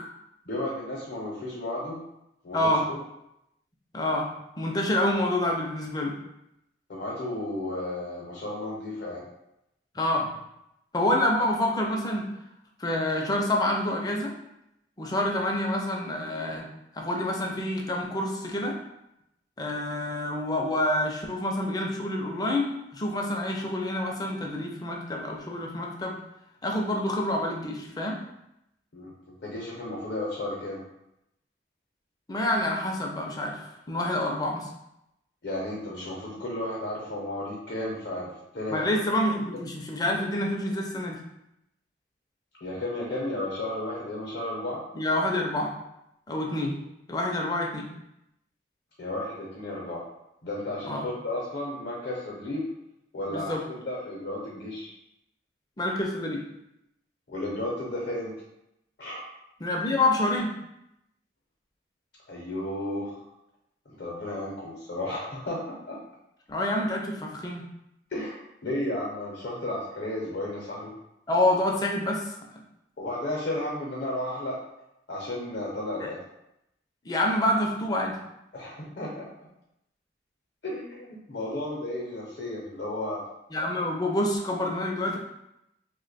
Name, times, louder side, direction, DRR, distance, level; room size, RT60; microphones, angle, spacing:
voice 1, 0.5-2.0 2.4-3.0 6.9-9.2 28.9-29.1 29.4-30.8 35.4-38.9 42.6-44.8 49.0-50.0 50.4-52.7 53.1-54.9 57.3-58.3 59.0-59.2 62.3-63.2 64.0-66.0 68.1-70.9 73.0-74.6 75.1-76.2 78.5-79.3 80.6-83.2, left 1 dB, 60° left, -3 dB, 0.6 m, -33 dB
voice 2, 2.5-2.9 3.9-4.3 4.6-6.2 9.9-10.3 10.9-12.2 12.8-14.3 15.0-16.7 16.9-18.7 19.6-26.2 26.6-28.2 32.3-34.7 38.7-41.2 44.9-45.7 46.3-46.8 47.1-47.9 50.9-51.1 53.3-53.6 55.8-56.4 59.6-60.6 66.5-67.6 71.3-72.3 76.0-76.1 77.1-78.2 83.5-85.2, left 1 dB, 20° left, 0 dB, 0.4 m, -27 dB
2.8 x 2.1 x 3.9 m, 0.85 s
head